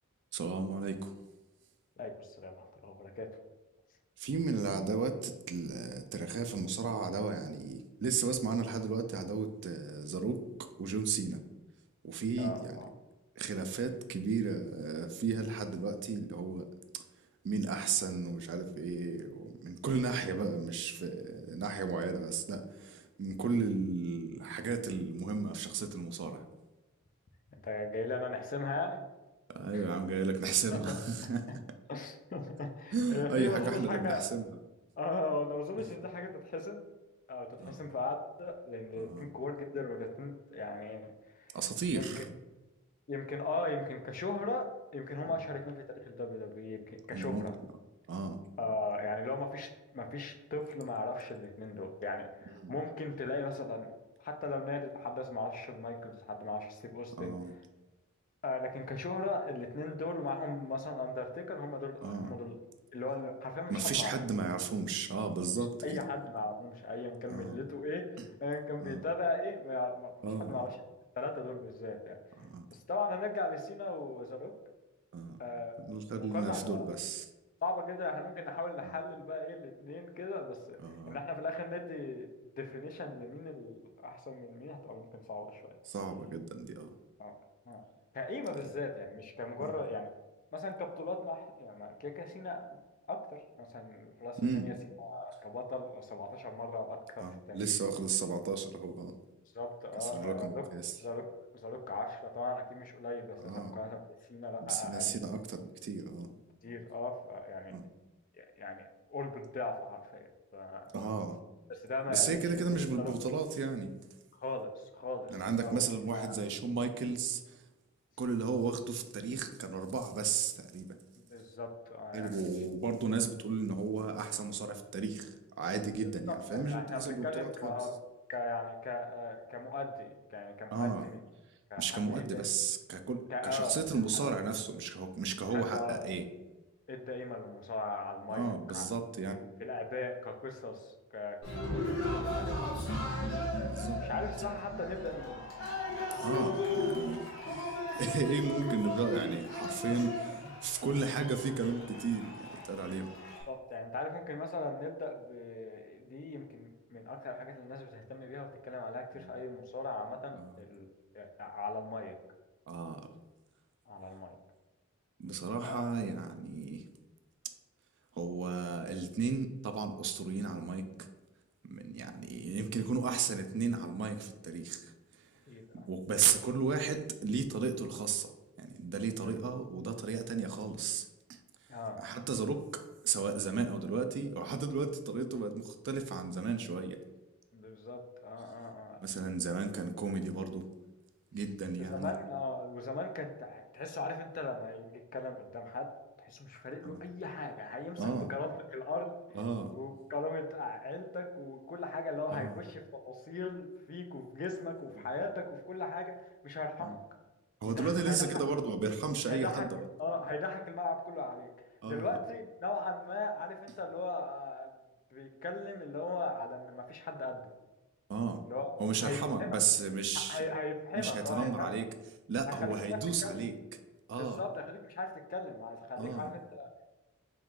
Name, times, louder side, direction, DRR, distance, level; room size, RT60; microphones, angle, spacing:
voice 1, 0.3-1.1 4.2-11.4 12.0-12.8 13.4-16.7 17.4-26.4 29.5-31.5 32.9-34.5 37.6-37.8 39.0-39.3 41.5-42.3 47.1-47.5 48.1-48.4 52.6-52.7 57.2-57.5 62.0-62.3 63.7-66.0 67.3-67.6 68.8-69.0 70.2-70.6 72.4-72.7 75.1-75.4 75.9-77.2 78.8-78.9 80.8-81.2 85.9-86.9 89.6-89.7 94.4-94.7 97.2-99.1 100.0-100.9 103.4-103.7 104.6-106.3 107.7-107.8 110.9-111.4 112.1-113.9 115.3-117.4 118.2-120.9 122.1-127.7 130.7-131.1 131.8-136.2 138.3-139.3 143.7-144.0 146.2-153.1 159.1-159.3 160.4-160.5 162.7-163.0 165.2-166.8 168.2-171.1 171.6-174.9 175.7-178.3 178.6-181.4 182.0-182.7 183.0-187.0 189.0-190.7 191.3-192.1 196.8-197.0 198.0-198.3 199.3-199.7 202.3-202.6 205.0-205.1 206.8-206.9 207.6-209.9 211.8-212.2 218.1-218.4 218.8-220.4 221.0-221.9 222.3-223.5 224.1-224.4 226.0-226.3, right 5 dB, 55° right, 9 dB, 0.4 m, -34 dB
voice 2, 2.0-3.3 12.4-12.9 27.6-29.0 29.7-29.8 30.7-31.0 31.9-34.2 35.0-36.8 37.3-41.1 41.9-42.4 43.1-47.5 48.6-53.9 54.2-57.4 58.4-62.6 62.9-64.2 65.6-68.0 68.4-70.1 70.4-70.8 71.2-72.2 72.7-74.5 75.4-75.7 76.1-76.9 77.6-80.8 81.1-82.3 82.6-85.8 87.2-87.4 87.7-87.8 88.1-90.1 90.5-92.8 93.1-93.2 93.5-97.7 99.5-100.6 101.0-101.3 101.6-104.0 104.3-105.2 106.6-107.8 108.4-108.8 109.1-110.1 110.5-110.9 111.7-113.1 114.4-115.3 115.6-115.9 116.1-116.4 121.2-122.4 126.0-128.0 128.3-131.2 131.7-132.4 133.3-133.8 134.1-134.2 135.5-136.0 136.9-138.9 139.3-142.6 144.0-145.4 153.5-162.2 163.9-164.3 165.6-165.9 175.5-175.9 179.2-179.4 181.7-182.0 187.5-189.0 191.8-195.9 196.2-199.1 199.7-207.0 207.8-208.4 209.3-209.7 210.0-211.5 211.9-214.7 215.1-217.4 218.4-218.7 219.0-219.5 220.1-221.7 222.5-223.4 224.2-226.7, left 2 dB, 40° left, 7 dB, 0.4 m, -38 dB
Cheering, 141.4-153.4, left 1 dB, 70° left, 1.1 m, -36 dB
3.7 x 2.4 x 4.5 m, 1.1 s
head